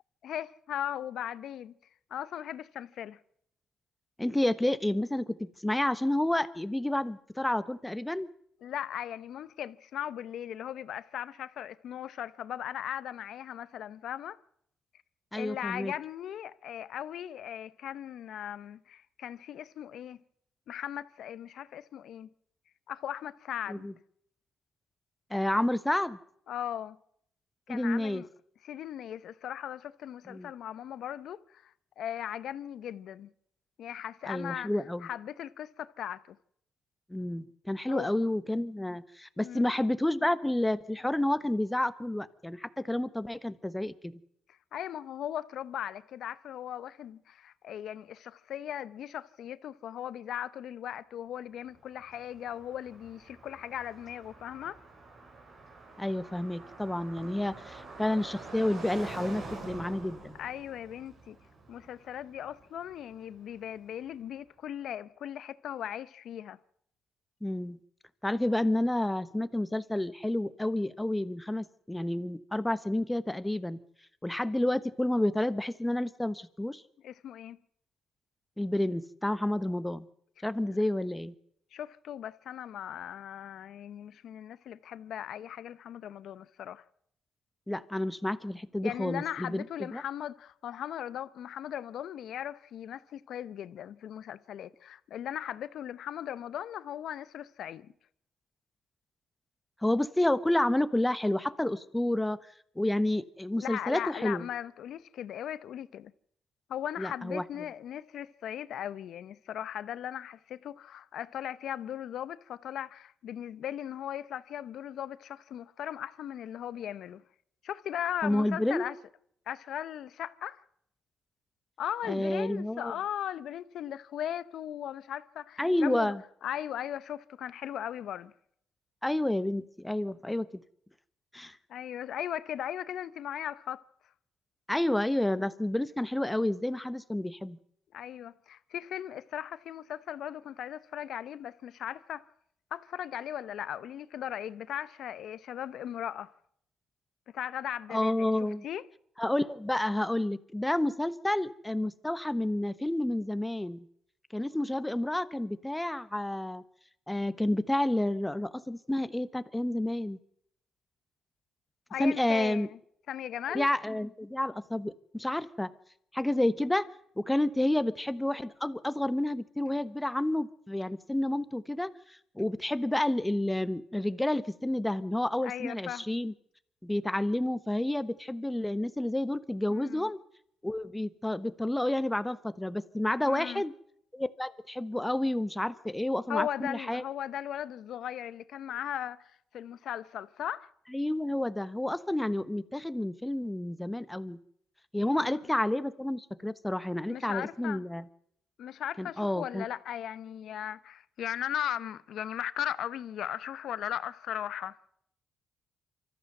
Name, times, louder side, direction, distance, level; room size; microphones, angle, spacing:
voice 1, 0.2-1.7 2.1-3.2 8.6-14.4 15.3-20.2 20.7-22.3 22.9-23.9 26.5-27.0 27.7-28.3 28.6-31.7 32.0-33.3 33.8-34.7 35.0-36.4 37.9-38.1 39.4-39.7 44.7-54.8 60.4-61.4 61.7-66.6 77.0-77.6 80.7-80.8 81.7-86.8 88.8-97.9 103.6-106.1 106.7-117.2 117.6-118.9 119.5-120.6 121.8-126.1 126.4-128.3 131.7-133.8 137.9-142.2 142.7-146.3 147.3-148.3 148.6-148.8 161.9-162.8 163.1-163.7 175.4-176.1 179.7-180.1 183.2-183.6 186.3-190.7 195.0-195.3 197.1-197.8 198.6-204.8, left 10 dB, 70° left, 0.8 m, -38 dB
voice 2, 4.2-8.3 15.3-15.9 23.7-23.9 25.3-26.2 27.7-28.2 30.3-30.5 34.3-35.1 37.1-44.2 56.0-60.4 67.4-67.8 68.2-73.8 74.2-76.8 78.6-80.1 80.4-81.3 87.7-90.0 99.8-102.4 102.8-104.4 107.0-107.4 118.2-118.8 122.1-122.9 125.6-126.2 129.0-130.5 131.3-131.5 134.7-137.6 147.9-148.6 149.2-153.9 154.3-156.6 157.1-160.2 162.0-162.7 163.5-165.7 166.1-166.9 167.2-176.3 176.8-180.2 180.6-183.7 184.1-187.0 190.9-194.4 194.9-198.0 199.0-199.6, left 1 dB, 10° left, 1.1 m, -30 dB
Car passing by, 51.7-63.7, right 3 dB, 65° right, 4.1 m, -47 dB
24.0 x 14.0 x 7.8 m
cardioid pair, 90°, 0 cm